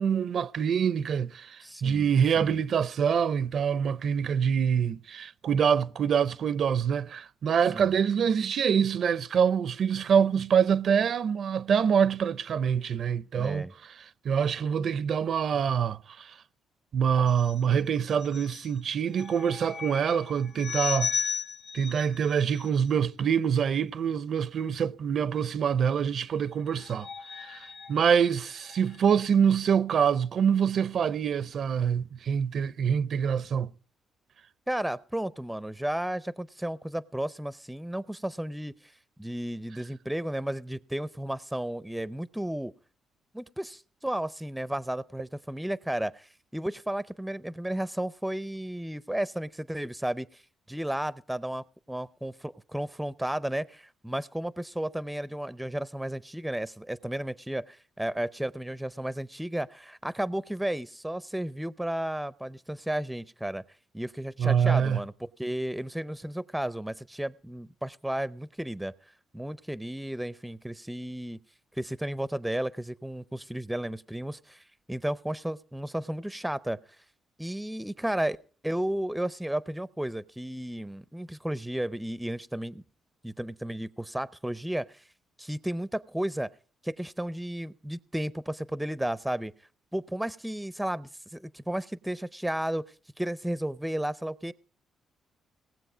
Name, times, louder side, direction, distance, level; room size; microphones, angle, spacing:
voice 1, 0.0-16.3 16.9-21.1 21.7-27.1 27.4-33.7 64.4-65.0, right 7 dB, 60° right, 0.5 m, -25 dB
voice 2, 1.6-2.1 2.4-2.6 7.7-7.9 13.3-13.7 34.7-38.8 39.2-42.7 43.3-50.4 50.7-63.6 63.9-68.9 69.3-71.4 71.8-74.6 74.9-76.8 77.4-78.4 78.6-82.8 83.2-85.0 85.4-86.5 86.8-89.5 89.9-92.8 93.2-94.5, right 1 dB, 5° right, 0.5 m, -33 dB
sound 1, 17.3-22.9 25.4-25.5 25.8-29.1 33.3-33.6, left 7 dB, 70° left, 1.5 m, -37 dB
19.0 x 7.7 x 4.9 m
cardioid pair, 90°, 0 cm